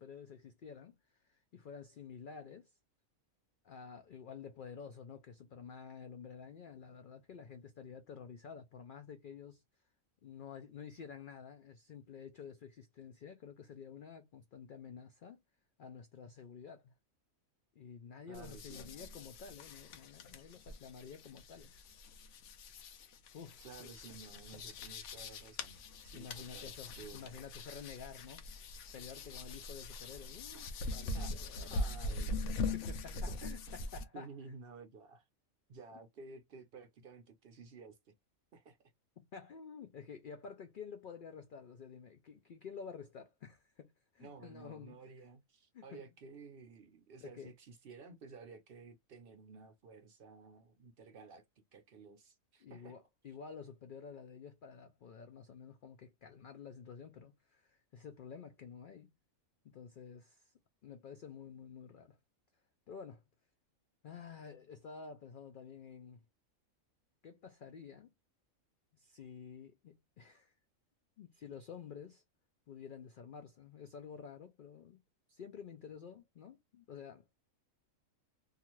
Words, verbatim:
superhéroes existieran y fueran similares, a, igual de poderosos, ¿no? Que Superman, el Hombre Araña, la verdad que la gente estaría aterrorizada, por más de que ellos no, no hicieran nada, el simple hecho de su existencia creo que sería una constante amenaza a nuestra seguridad. Y nadie los seguiría como tal, ¿eh? Nadie, nadie los aclamaría como tal. Uf, claro, sí, no, no sé, tienes toda la razón. Imagínate eso, sí. Imagínate eso renegar, ¿no? Pelearte con el hijo de superhéroe. ¿Eh? No, ya, ya te, te, prácticamente te suicidaste. Es que, y aparte, ¿quién lo podría arrestar? O sea, dime, ¿quién lo va a arrestar? No, no, no habría, habría que, o sea, si existieran, pues habría que tener una fuerza intergaláctica que los... Igual, igual o superior a la de ellos para poder más o menos como que calmar la situación, pero ese es el problema, que no hay. Entonces, me parece muy, muy, muy raro. Pero bueno, ah, estaba pensando también en qué pasaría si, si los hombres pudieran desarmarse. Es algo raro, pero siempre me interesó, ¿no? O sea,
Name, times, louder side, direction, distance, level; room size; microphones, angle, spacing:
voice 1, 0.0-2.8 3.6-9.6 10.2-15.4 15.8-16.9 17.8-21.7 23.3-23.9 26.1-28.4 28.9-31.8 32.7-34.3 39.2-45.0 45.7-46.0 47.2-47.5 52.6-59.1 59.6-60.5 60.8-62.2 62.9-63.2 64.0-66.2 67.2-68.1 68.9-70.5 71.2-72.2 72.7-75.0 75.3-77.3, left 6 dB, 85° left, 0.4 m, -50 dB
sound 1, 18.3-34.0, left 2 dB, 65° left, 0.8 m, -42 dB
voice 2, 18.3-19.1 23.6-27.3 30.5-30.6 31.1-32.4 33.3-33.4 34.1-35.3 35.7-38.1 38.5-38.8 44.2-51.4 51.7-53.0, right 4 dB, 60° right, 0.6 m, -54 dB
2.6 x 2.4 x 3.0 m
omnidirectional pair, 1.4 m